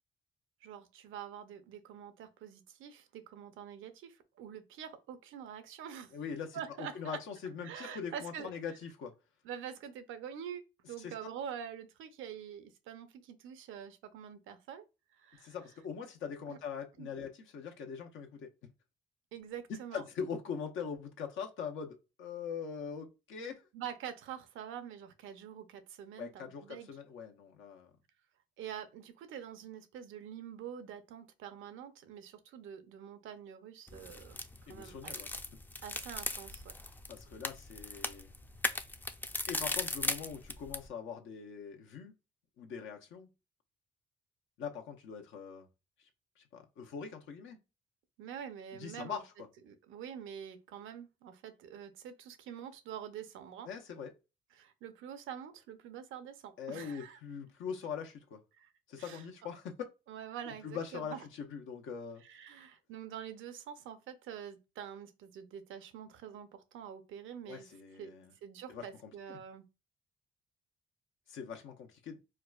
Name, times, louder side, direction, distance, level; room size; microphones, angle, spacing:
voice 1, 0.6-6.2 6.5-7.2 7.6-8.5 9.4-14.8 15.2-15.6 16.5-16.6 17.0-17.1 19.3-20.0 23.7-26.9 28.6-34.4 34.7-35.2 35.8-36.7 48.2-49.2 49.6-53.7 54.5-57.2 58.6-58.7 59.0-59.3 60.1-61.3 62.2-67.7 68.0-68.1 68.4-69.6, right 8 dB, 85° right, 0.6 m, -46 dB
voice 2, 6.1-9.1 11.0-11.1 15.4-18.5 19.9-23.7 26.2-27.9 34.7-35.3 37.1-38.3 39.5-42.1 42.6-43.3 44.6-45.7 46.5-47.6 48.7-49.2 53.7-54.1 56.6-58.4 58.9-59.7 60.5-62.2 67.4-68.3 68.7-69.4 71.3-72.2, left 6 dB, 75° left, 0.7 m, -42 dB
sound 1, 33.9-40.9, left 2 dB, 10° left, 0.4 m, -38 dB
4.6 x 2.2 x 2.3 m
cardioid pair, 90°, 20 cm